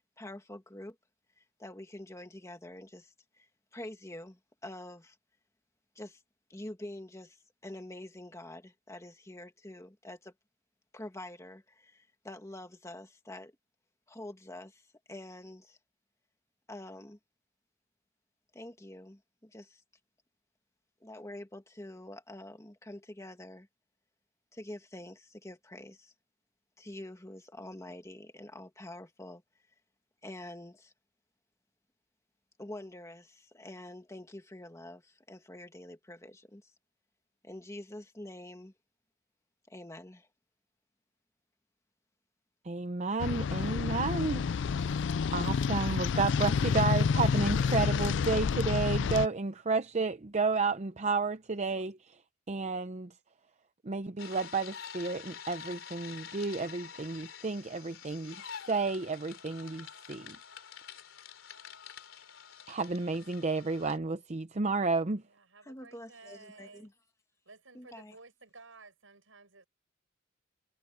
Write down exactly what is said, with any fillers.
powerful group that we can join together and just praise you of just you being just an amazing God that is here too, that's a provider, that loves us, that holds us. And um, thank you, just that we're able to um, come together to give thanks, to give praise to you who is almighty and all-powerful and wondrous. And thank you for your love and for your daily provisions. In Jesus' name, amen. Amen. Amen. Awesome. Well, God bless you guys. Have an incredible day today. Go and crush it. Go out in power today. And may you be led by the Spirit in everything you do, everything you think, everything you say, everything you see. Have an amazing day, everyone. We'll see you tomorrow. Yeah, have, have a, a blessed day, everybody. Listen for Bye. The voice of God. Sometimes it's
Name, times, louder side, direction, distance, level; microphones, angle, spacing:
voice 1, 0.2-1.0 1.4-5.2 6.0-6.2 6.5-10.3 10.9-13.5 14.1-15.8 16.7-17.2 18.5-19.8 21.0-23.7 24.5-26.1 26.8-29.4 30.2-30.9 32.6-36.7 37.4-38.7 39.7-40.3 65.6-66.9 67.7-68.1, left 1 dB, 15° left, 1.9 m, -46 dB
voice 2, 42.6-44.4 45.3-52.0 52.5-53.1 53.8-58.4 58.7-60.4 62.7-65.2, right 4 dB, 35° right, 0.6 m, -31 dB
sound 1, 43.2-49.3, left 6 dB, 60° left, 0.4 m, -29 dB
sound 2, 54.2-64.0, left 7 dB, 90° left, 3.4 m, -47 dB
voice 3, 65.2-66.9 67.5-69.7, right 3 dB, 75° right, 6.9 m, -54 dB
head